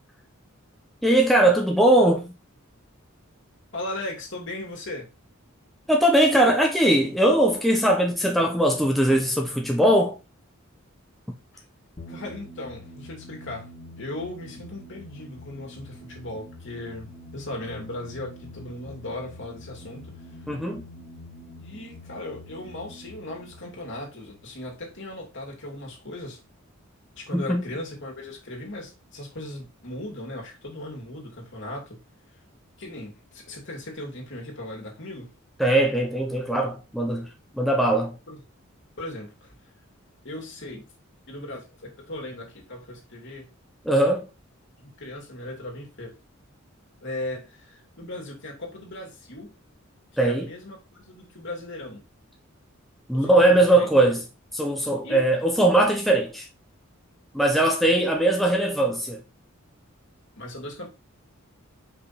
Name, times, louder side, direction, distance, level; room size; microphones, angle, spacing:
voice 1, 1.0-2.3 5.9-10.2 20.5-20.8 27.3-27.6 35.6-37.3 37.6-38.1 43.9-44.3 50.2-50.5 53.1-54.2 54.5-56.5 57.3-59.2, right 1 dB, ahead, 0.9 m, -20 dB
voice 2, 3.7-5.1 11.5-11.6 12.1-13.7 14.0-17.1 17.3-20.2 21.6-26.4 27.2-32.0 32.8-35.3 38.3-38.4 39.0-39.5 40.2-40.9 41.3-43.5 43.9-44.1 44.8-46.1 47.0-49.5 50.2-52.0 53.1-53.9 55.0-55.2 57.9-58.0 60.4-60.9, left 1 dB, 60° left, 2.5 m, -37 dB
sound 1, 12.0-25.2, left 1 dB, 35° left, 2.2 m, -45 dB
5.6 x 5.2 x 4.2 m
head